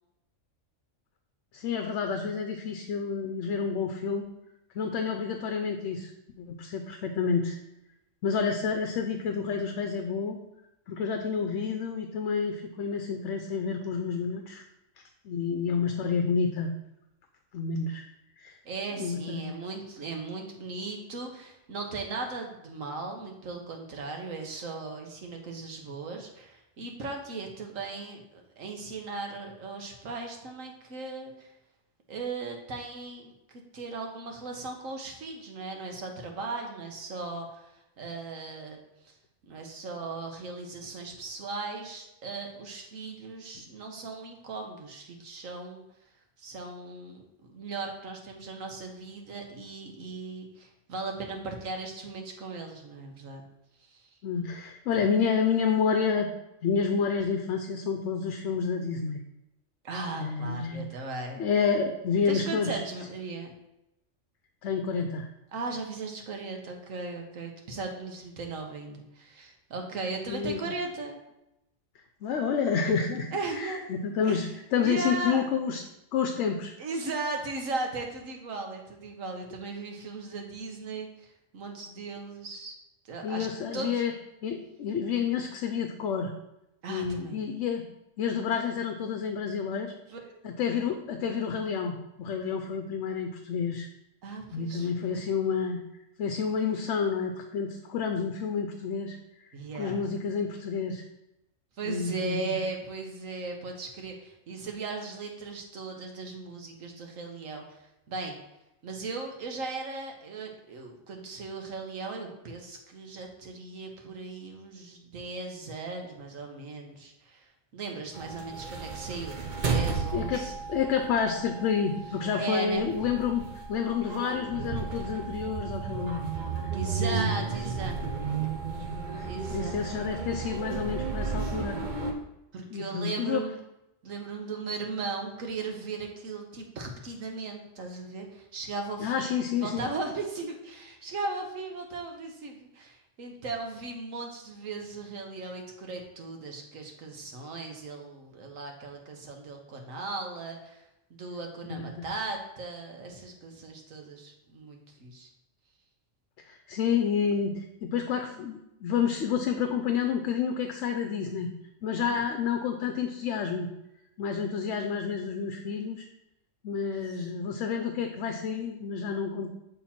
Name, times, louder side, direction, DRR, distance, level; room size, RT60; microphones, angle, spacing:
voice 1, 1.5-4.3 4.7-6.1 6.4-7.6 8.2-10.4 10.9-14.6 15.2-16.7 17.5-18.1 18.4-18.6 19.0-19.6 54.2-56.3 56.6-59.2 60.1-60.8 61.4-62.8 64.6-65.3 70.3-70.6 72.2-75.8 76.1-76.7 83.2-84.1 84.4-86.3 86.9-87.8 88.2-89.9 90.4-93.9 94.5-95.8 96.2-99.2 99.7-101.0 101.8-102.6 120.1-120.4 120.7-126.2 126.6-127.3 128.8-131.8 132.7-133.4 139.0-139.9 151.7-152.0 156.5-161.5 161.8-163.7 164.2-166.1 166.6-169.5, left 6 dB, 70° left, 5 dB, 0.9 m, -29 dB
voice 2, 18.6-31.5 32.1-38.8 39.0-39.1 39.4-45.8 46.4-53.4 53.8-54.1 59.8-61.4 62.2-63.6 65.5-71.2 73.3-73.9 74.2-74.4 74.8-75.5 76.8-82.7 83.0-83.5 83.7-84.0 86.8-87.4 90.1-90.4 94.2-95.2 99.5-100.1 101.8-108.4 108.8-117.5 117.7-120.5 122.3-122.9 126.7-128.0 129.2-129.8 132.5-133.6 134.0-155.3 162.0-162.2, right 3 dB, 85° right, 2 dB, 1.4 m, -37 dB
sound 1, 118.1-132.1, right 5 dB, 40° right, 0.9 m, -34 dB
7.2 x 3.6 x 4.3 m, 0.87 s
omnidirectional pair, 1.3 m